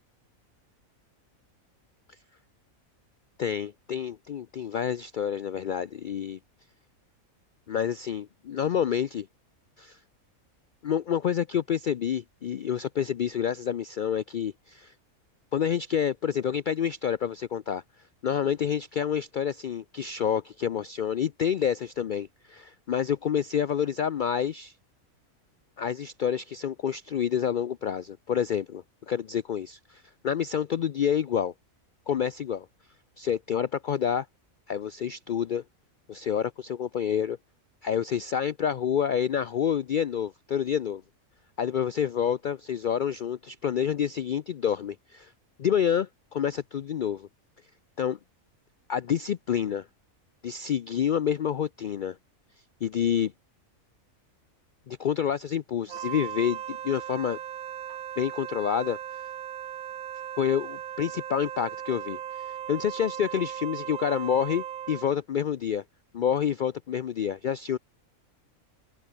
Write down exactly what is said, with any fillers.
Tem, tem, tem, tem várias histórias, na verdade. E, mas assim, normalmente, uma, uma coisa que eu percebi, e eu só percebi isso graças à missão, é que quando a gente quer, por exemplo, alguém pede uma história pra você contar. Normalmente a gente quer uma história assim, que choque, que emocione, e tem dessas também. Mas eu comecei a valorizar mais as histórias que são construídas a longo prazo. Por exemplo, eu quero dizer com isso. Na missão, todo dia é igual. Começa igual. Você tem hora para acordar, aí você estuda, você ora com seu companheiro, aí vocês saem pra rua, aí na rua o dia é novo, todo dia é novo. Aí depois você volta, vocês oram juntos, planejam o dia seguinte e dormem. De manhã, começa tudo de novo. Então, a disciplina de seguir uma mesma rotina e de, de controlar seus impulsos e viver de, de uma forma bem controlada foi o principal impacto que eu vi. Eu não sei se você já assistiu aqueles filmes em que o cara morre e volta pro mesmo dia. Morre e volta pro mesmo dia. Já assistiu?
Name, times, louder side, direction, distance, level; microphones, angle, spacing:
voice 1, 3.4-6.4 7.7-9.3 9.8-10.0 10.8-14.9 15.5-17.8 18.2-24.7 25.8-31.5 32.1-32.7 33.2-34.3 34.7-35.6 36.1-37.4 37.8-41.0 41.6-45.3 45.6-47.3 48.0-48.2 48.9-49.9 50.4-52.2 52.8-53.3 54.9-57.4 58.2-59.0 60.4-62.2 62.5-65.8 66.1-67.8, left 8 dB, 70° left, 0.4 m, -28 dB
Wind instrument woodwind instrument, 55.9-65.2, right 10 dB, 80° right, 1.3 m, -37 dB
omnidirectional pair, 1.4 m